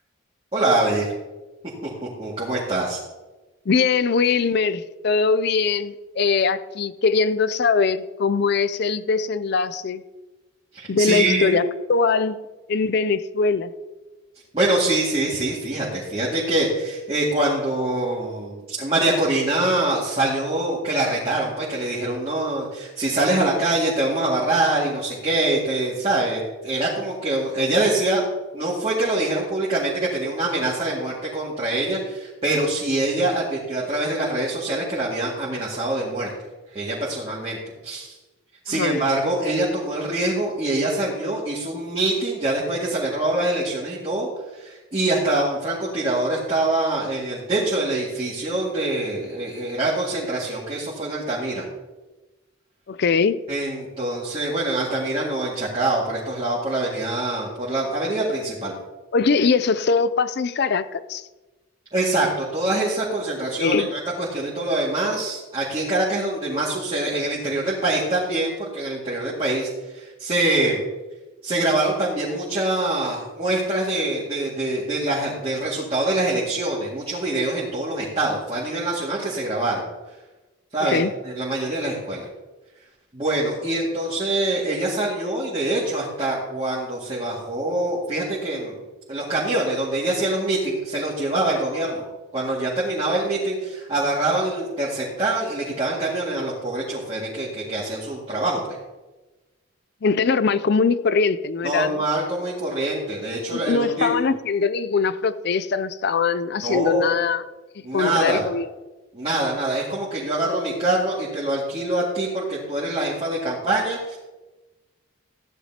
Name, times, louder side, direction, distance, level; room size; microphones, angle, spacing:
voice 1, 0.5-1.1 1.8-3.0 10.7-11.6 14.5-28.2 28.5-36.3 36.7-38.2 38.6-51.6 53.5-58.7 61.9-70.9 71.4-79.8 80.7-82.3 83.1-88.8 89.1-92.1 92.3-98.7 101.6-104.2 106.6-107.1 107.8-108.5 109.1-114.2, right 2 dB, 30° right, 2.2 m, -24 dB
voice 2, 3.7-10.0 10.9-11.6 11.9-12.4 12.7-13.7 38.7-39.0 52.9-53.4 59.1-61.2 63.6-63.9 80.8-81.1 100.0-102.0 103.5-107.4 107.9-108.7, left 5 dB, 55° left, 0.4 m, -21 dB
15.0 x 10.0 x 2.9 m
head